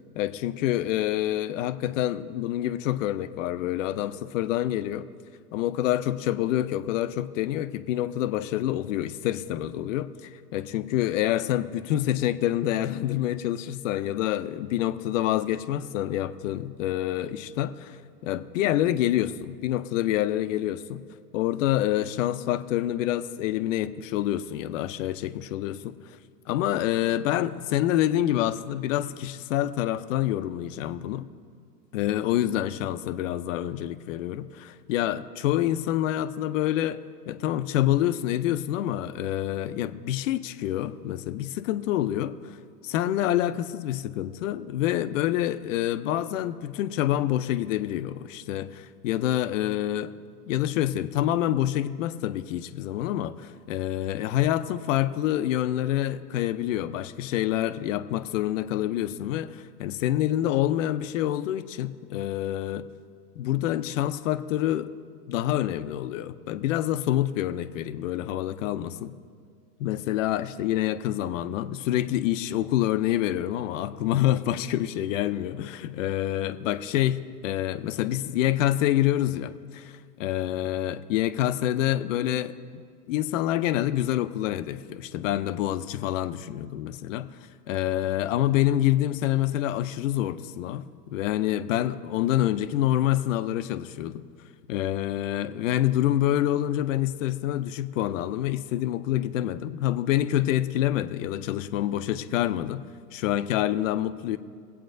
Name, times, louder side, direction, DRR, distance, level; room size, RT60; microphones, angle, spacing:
voice 1, 0.2-5.1 5.5-18.0 18.2-21.0 21.3-26.0 26.5-31.3 31.9-37.0 37.3-42.6 42.8-50.1 50.5-62.9 63.4-64.9 65.3-69.1 69.8-82.5 83.1-87.3 87.7-90.8 91.1-94.2 94.7-102.8 103.1-104.4, left 13 dB, 55° left, 12 dB, 0.6 m, -27 dB
23.0 x 8.6 x 2.6 m, 2.2 s
hypercardioid pair, 115°, 49 cm